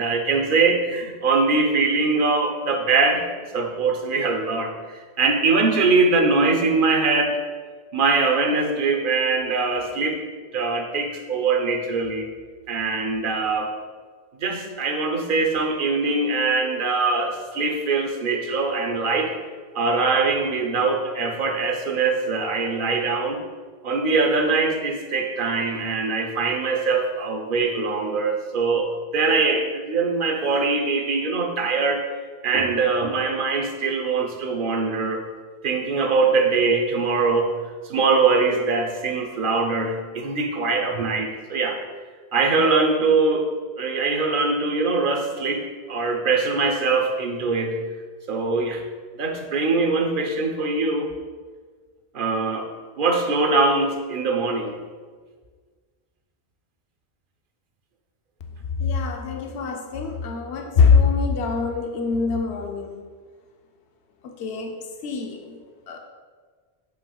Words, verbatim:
I can say on the feeling of the bed supports me a lot. And eventually, the noise in my head, my awareness drip and uh, sleep uh, takes over naturally. And uh, just I want to say some evening and uh, sleep feels natural and light, arriving without effort as soon as uh, I lie down. On the other nights, it take time, and I find myself awake longer. So then I, then my body may be you know tired, and uh, my mind still wants to wander, thinking about the day tomorrow, small worries that seems louder in the quiet of night. So yeah, I have learned to I have learned to you know rush sleep or pressure myself into it. So yeah, that's bring me one question for you. Uh, what slowdowns in the morning? Yeah, thank you for asking. Uh, what slow me down in the morning? Okay, see,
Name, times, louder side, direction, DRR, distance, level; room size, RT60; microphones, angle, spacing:
voice 1, 0.0-3.3 3.5-7.4 7.9-10.2 10.5-12.3 12.7-13.7 14.4-19.3 19.7-23.4 23.8-32.0 32.4-35.2 35.6-37.5 37.8-41.8 42.3-43.5 43.8-47.8 48.3-48.8 49.2-51.1 52.1-52.7 53.0-54.7, right 4 dB, 55° right, 3 dB, 0.9 m, -22 dB
voice 2, 58.8-63.0 64.2-64.7 65.0-65.6 65.9-66.0, left 5 dB, 75° left, 3 dB, 0.9 m, -23 dB
7.5 x 5.9 x 2.3 m, 1.5 s
omnidirectional pair, 1.1 m